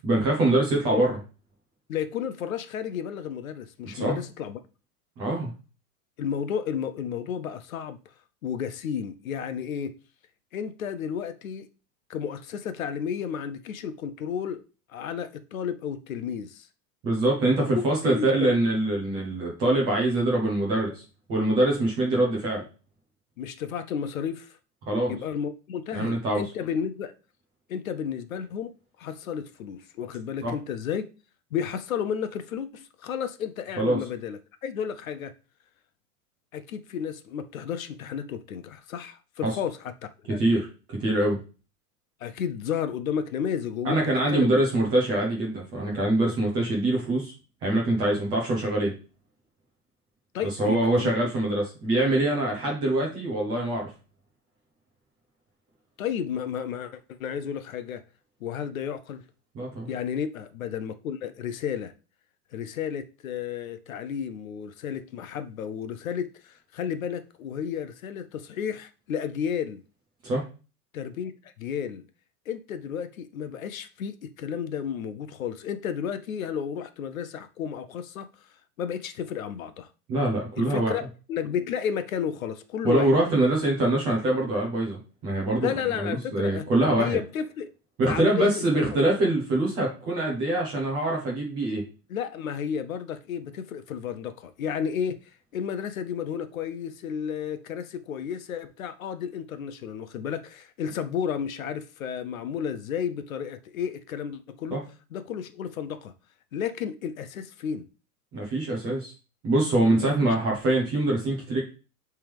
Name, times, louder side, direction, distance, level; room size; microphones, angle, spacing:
voice 1, 0.0-1.2 3.9-4.2 5.2-5.5 17.0-21.0 21.3-22.6 24.8-25.1 25.9-26.4 30.4-30.5 33.8-34.0 39.4-39.5 40.3-41.4 43.8-47.3 47.6-48.9 50.4-53.9 59.5-59.9 70.2-70.4 80.1-80.9 82.8-85.7 86.0-87.2 88.0-91.8 104.7-104.8 108.3-109.1 109.4-111.6, right 1 dB, 10° right, 0.7 m, -24 dB
voice 2, 1.9-4.6 6.2-8.0 8.4-10.0 10.5-11.7 12.1-14.6 14.9-16.7 17.6-18.6 23.4-24.6 25.1-27.1 27.7-28.7 29.0-31.1 31.5-35.3 36.5-39.8 40.2-40.5 42.2-44.0 44.3-44.5 50.3-51.1 56.0-58.0 58.4-59.2 59.9-61.9 62.5-69.8 70.9-72.0 72.5-78.3 78.8-79.9 80.6-81.0 81.3-83.1 85.6-86.6 87.0-87.7 88.1-88.9 92.1-95.2 95.5-104.8 105.1-106.1 106.5-107.8 110.0-110.4, left 8 dB, 60° left, 0.7 m, -32 dB
8.9 x 3.5 x 3.4 m
supercardioid pair, 175°, 46 cm